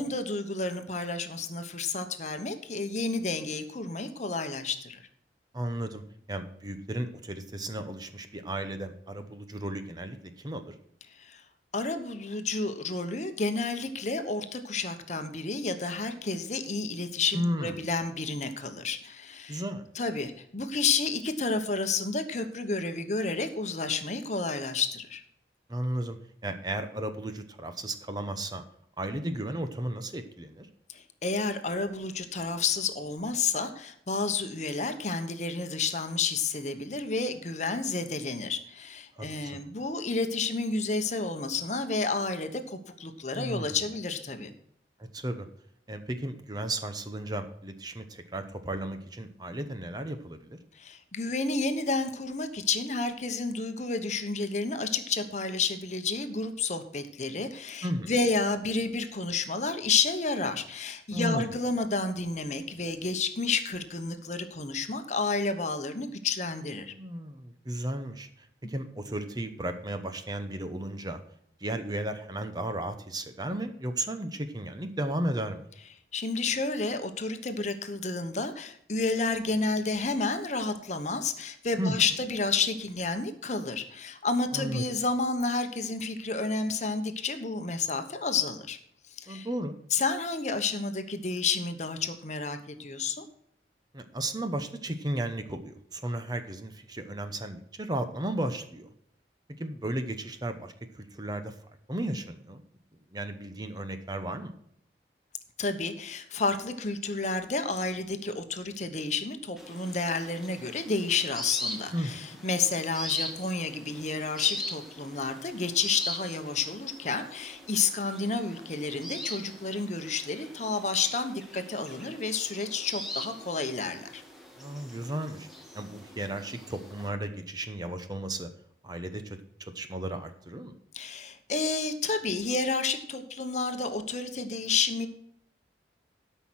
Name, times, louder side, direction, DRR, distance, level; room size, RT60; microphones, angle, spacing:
voice 1, 0.0-5.0 11.1-11.4 11.7-19.6 19.9-25.2 30.9-44.5 50.7-66.9 76.1-88.8 89.2-89.5 89.9-93.2 105.6-124.2 130.9-135.1, left 4 dB, 40° left, 8 dB, 1.0 m, -30 dB
voice 2, 5.5-10.8 17.3-17.8 19.5-19.9 25.7-26.2 26.4-28.6 29.0-30.7 39.2-39.6 43.3-43.8 45.0-45.5 45.9-50.6 57.8-58.1 61.1-61.4 66.9-71.2 71.6-75.6 81.8-82.0 84.5-84.8 89.3-89.8 93.9-98.9 99.6-101.6 101.9-102.6 103.1-104.5 111.9-112.4 124.6-125.5 125.7-128.5 128.8-130.7, right 1 dB, 20° right, 8 dB, 0.9 m, -34 dB
rock sparrow, 109.6-127.1, left 1 dB, ahead, 1.5 m, -41 dB
13.0 x 5.6 x 6.2 m, 0.69 s
head